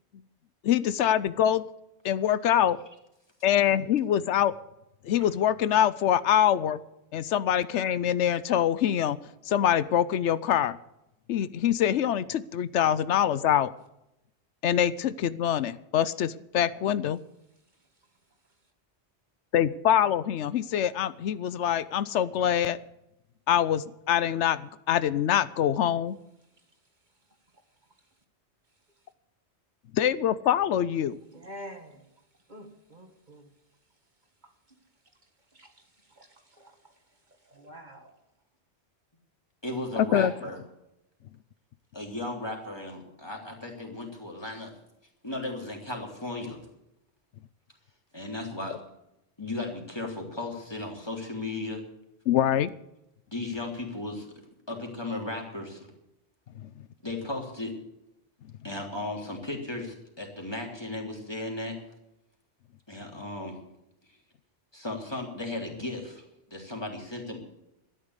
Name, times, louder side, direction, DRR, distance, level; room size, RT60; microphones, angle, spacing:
voice 1, 0.6-1.6 2.0-2.8 3.4-4.5 5.0-6.8 7.1-9.2 9.4-10.8 11.3-13.7 14.6-17.2 19.5-22.8 23.5-24.6 24.9-26.2 29.9-31.2 40.1-40.3 52.3-52.7 56.6-56.7, left 10 dB, 90° left, 15 dB, 1.0 m, -24 dB
voice 2, 17.7-18.1 26.5-26.6 27.5-28.1 31.3-33.5 34.4-34.8 35.1-35.2 35.5-38.2, equal, 40° right, 5 dB, 1.9 m, -49 dB
voice 3, 39.6-40.6 41.9-44.7 45.2-46.6 48.1-48.8 49.4-51.9 53.3-54.2 54.7-55.9 57.0-57.7 58.6-61.8 62.9-63.6 64.7-67.4, left 2 dB, 20° left, 0 dB, 3.4 m, -35 dB
12.5 x 10.5 x 8.1 m, 0.87 s
omnidirectional pair, 1.2 m